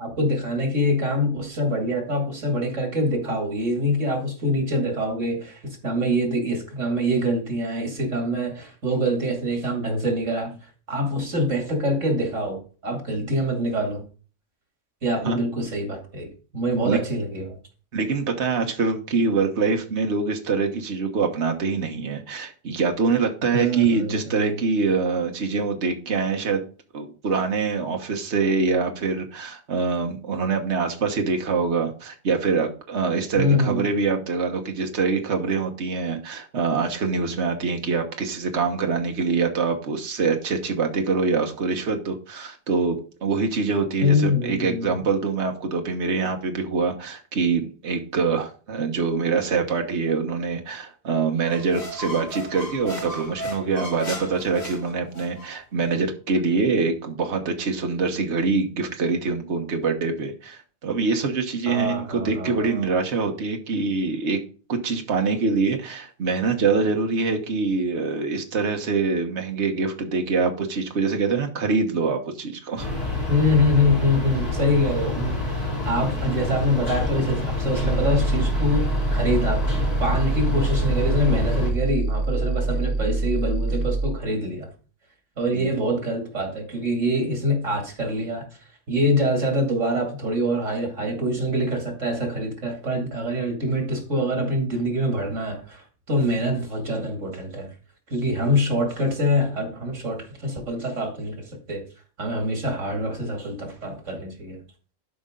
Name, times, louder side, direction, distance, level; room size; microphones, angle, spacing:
voice 1, 0.0-10.5 10.9-14.0 15.0-17.6 23.5-24.6 33.4-33.8 44.0-45.0 61.7-62.9 73.3-79.7 80.0-84.7 85.4-88.5 88.9-97.7 98.1-101.4 101.7-101.8 102.2-104.6, left 1 dB, 80° right, 3.0 m, -25 dB
voice 2, 17.9-26.6 26.9-64.4 64.7-72.9 85.5-85.7, right 4 dB, 65° right, 1.5 m, -24 dB
sound 1, 51.4-55.5, equal, 60° left, 2.8 m, -35 dB
sound 2, 72.8-81.7, left 2 dB, 30° left, 2.9 m, -27 dB
sound 3, 77.8-84.2, right 3 dB, 25° right, 0.8 m, -25 dB
12.0 x 5.4 x 3.8 m
omnidirectional pair, 1.3 m